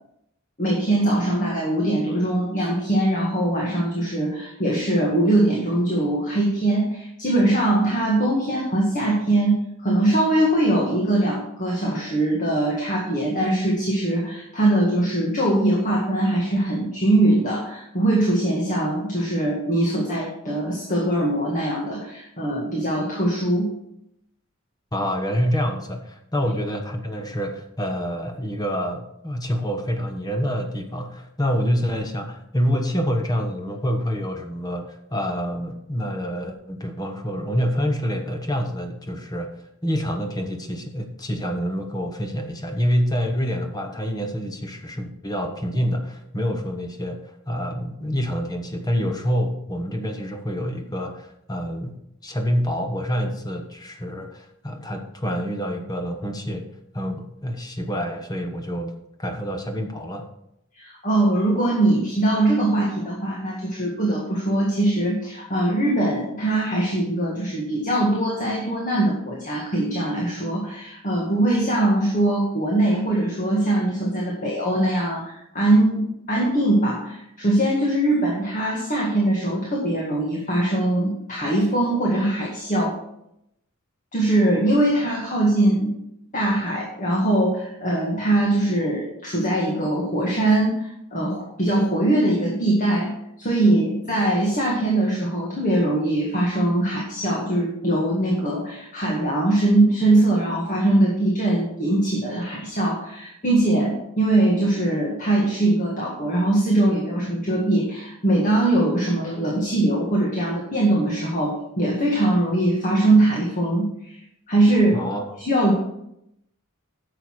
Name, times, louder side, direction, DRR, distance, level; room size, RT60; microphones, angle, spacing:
voice 1, 0.6-23.7 60.7-83.0 84.1-85.9 86.3-114.2 114.5-115.0 115.4-115.7, right 1 dB, 35° left, -3 dB, 1.9 m, -22 dB
voice 2, 24.9-39.5 39.8-56.7 56.9-58.9 59.2-60.3 114.9-115.4, equal, 15° left, 4 dB, 1.1 m, -27 dB
10.0 x 6.9 x 4.8 m, 0.78 s
head